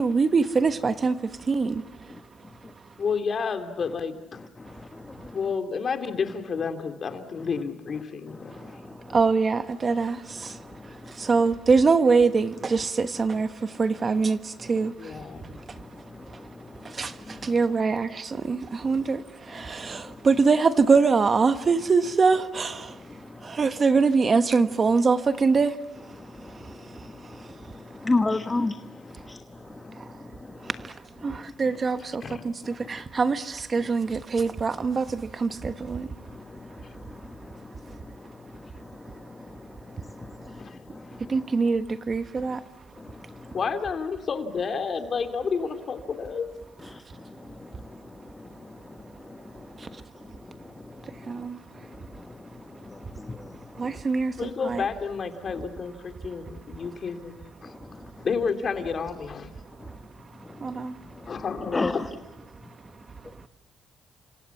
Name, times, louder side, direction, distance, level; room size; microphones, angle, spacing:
voice 1, 0.0-2.1 9.1-15.2 16.3-16.4 16.8-23.0 23.4-25.8 26.5-27.5 29.9-30.1 30.6-31.0 31.2-36.1 41.3-42.6 49.8-50.0 51.2-51.6 53.8-54.8 60.6-61.0, right 4 dB, 40° right, 1.3 m, -24 dB
voice 2, 3.0-4.1 5.3-8.5 15.0-15.5 32.2-32.4 40.6-40.8 43.5-46.5 54.4-57.7 58.2-59.5 61.3-62.0, left 5 dB, 50° left, 3.1 m, -30 dB
voice 3, 4.6-5.4 8.5-9.1 10.6-11.3 15.5-17.5 20.0-20.2 22.9-23.6 26.2-30.6 36.0-41.3 43.0-43.6 46.9-48.9 49.2-50.0 50.6-51.3 52.1-53.9 57.6-57.8 59.8-59.9 60.5-60.8 61.1-61.3 61.7-62.0, left 3 dB, 20° left, 1.2 m, -36 dB
29.5 x 26.0 x 7.3 m
cardioid pair, 90°, 0 cm